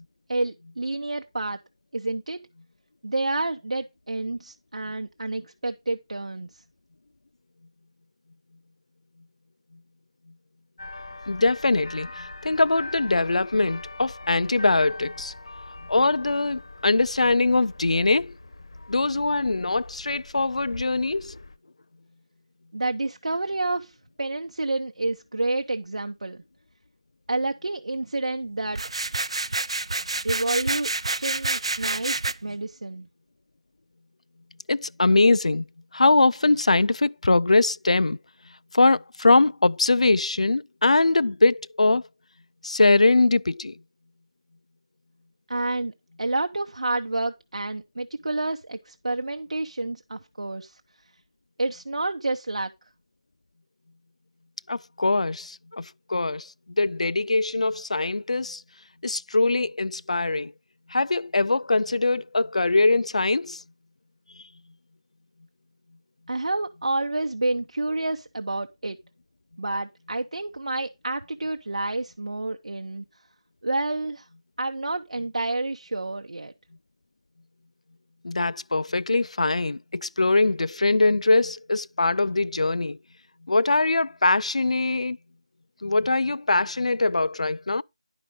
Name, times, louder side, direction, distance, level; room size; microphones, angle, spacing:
voice 1, 0.3-1.6 1.9-2.5 3.0-6.5 22.7-26.4 27.3-28.8 30.2-33.1 45.5-50.8 51.6-52.7 66.3-69.0 69.6-73.0 73.6-74.3 74.6-76.5, right 2 dB, 80° right, 1.0 m, -29 dB
sound 1, 10.8-21.6, left 2 dB, 50° left, 0.9 m, -42 dB
voice 2, 11.3-15.3 15.9-18.4 18.9-21.4 34.7-35.6 35.9-38.2 38.7-42.0 42.6-43.8 54.7-58.6 59.0-60.5 60.9-63.6 78.2-83.0 83.5-85.2 85.8-87.8, left 3 dB, 75° left, 0.4 m, -22 dB
sound 2, 28.7-32.3, right 2 dB, 55° right, 0.6 m, -28 dB
10.5 x 5.3 x 4.6 m
figure-of-eight pair, 175°, 4 cm